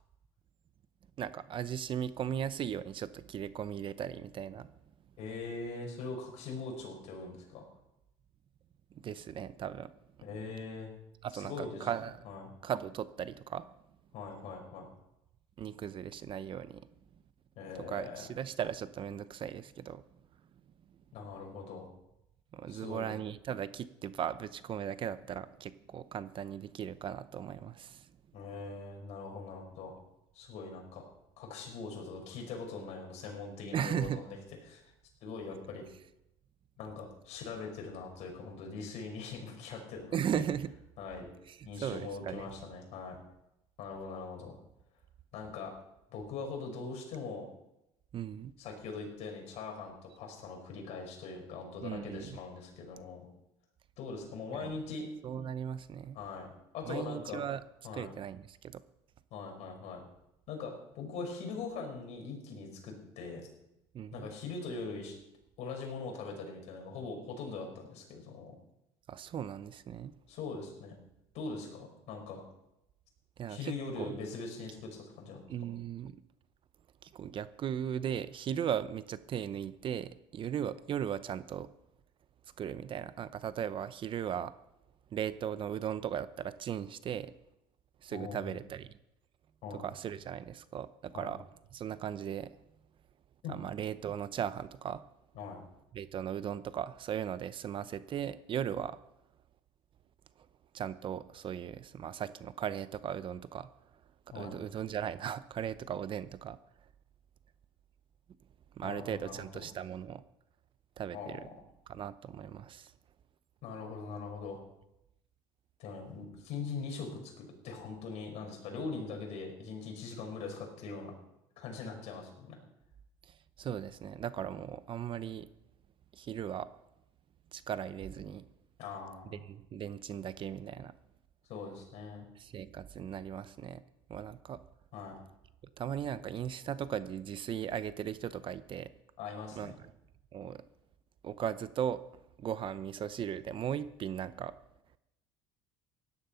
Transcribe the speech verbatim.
なんか味染み込みやすいようにちょっと切れ込み入れたりみたいなえー、それを隠し包丁って呼ぶんですか？ですね、多分。えー、すあとなんか、ごいですね。か、は角取ったりとか、い。はいはいは煮崩れしないようにい。とかしだえしたらちょっとめんどくさいですけど、ー、なるほど。もうズボラすごい。にただ切ってばぶち込むだけだったら結構簡単にできるかなと思います。えー、なるほどなるほど。すごいなんか、隠し包丁とか聞いたことのないような専門的な用語が飛んできて、すごいやっぱり、なんか調べてるなというか、本当に理粋に向き合ってるなという、はい、印そうです象も受かね。けましたね。はい。なるほどなるほど。なんか、僕はほどどうしても、うん。先ほど言ったようにチャーハンとパスタの繰り返しというか、音うんうだらけてしん。まうんですけども、どうですかもう毎いや、日、そうなりますね。はい。あとは毎なんか、日は作れてはないんですけど。い、はい、はい、はい。なんか、僕は昼ご飯に一気に作って、なんかうん。昼と夜一緒同じものを食べたりみたいなのがほぼほとんどだったんですけれども、あ、そうなんですね。そうですね。どうですかなんか、いや、昼夜結構、別々に作ってたって感じなんでうすか？ん、結構逆で、昼はめっちゃ手抜いて、夜は、夜はちゃんと作るみたいな。なんか例えば昼は冷凍のうどんとかだったらチンしてすぐ食べれたりうん、とかするじゃないですか。だかはら、そんな感じで、あ、まあ冷凍のチャーハンとか、い、は冷凍のうどんとか、そういうので済ませて、夜はちゃんとそういう、まあさっきのカレーとかうどんとか、い、うど、うどんはじゃないな、カレーとかおでんとか、い。まあ、ある程ああ、なる度ちゃんとしたほものを食べてるど。かなと思います。ああ、なるほど、なるほど。でも、一日に食作るって本当に、なんですか、料理だけで一日いちじかんぐらい使ってるような感じになっちゃいますもんね。そうですね。だからもうあんまり昼は力入れずにレああ、ン、レンチンだけみたいなそうですね。生活になりますね。もうなんか、はい。たまになんかインスタとかで自炊上げてる人とかいて、あ、いますなんかね。もうおかずとご飯味噌汁でもう一品なんか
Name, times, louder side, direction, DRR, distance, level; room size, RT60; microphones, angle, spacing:
voice 1, 1.2-4.7 9.0-9.9 11.2-12.2 12.6-13.7 15.6-16.9 17.9-20.0 22.5-28.1 33.7-34.2 40.1-40.7 41.5-42.5 48.1-48.5 51.8-52.4 54.6-54.7 55.2-56.2 56.9-57.6 57.9-58.8 63.9-64.3 69.1-70.1 73.4-74.1 75.5-76.2 77.0-81.7 82.6-84.5 85.1-87.3 88.0-89.0 89.7-91.4 91.7-92.5 93.5-95.0 95.9-99.0 100.7-103.7 104.3-106.6 108.8-110.2 111.0-111.4 111.9-112.9 123.6-125.5 126.1-126.7 127.5-128.5 129.3-130.9 132.4-133.8 134.1-134.6 135.8-138.9 139.6-139.7 140.3-140.6 141.2-142.0 142.4-144.5, right 9 dB, 45° right, 15 dB, 0.7 m, -37 dB
voice 2, 5.2-7.6 10.2-10.9 11.3-11.9 12.2-12.5 14.1-14.9 17.6-18.3 21.1-21.9 22.7-23.1 28.3-29.9 30.3-31.0 31.4-34.4 34.7-34.8 35.2-35.8 36.8-40.4 41.0-41.3 41.6-43.2 43.8-44.6 45.3-45.7 46.1-47.5 48.6-53.3 54.0-55.1 56.1-56.5 56.7-57.4 57.8-58.1 59.3-60.0 60.5-63.4 64.1-65.2 65.6-68.6 70.3-70.9 71.3-72.4 73.5-75.5 88.1-88.5 89.6-89.8 91.1-91.3 93.4-93.6 95.4-95.6 104.3-104.6 108.8-109.5 111.1-111.4 113.6-114.6 115.8-121.1 121.6-122.6 128.8-129.4 131.5-132.3 134.9-135.2 139.2-139.8, left 4 dB, 60° left, 1 dB, 5.6 m, -42 dB
17.0 x 11.5 x 5.7 m, 0.86 s
supercardioid pair, 110°, 13 cm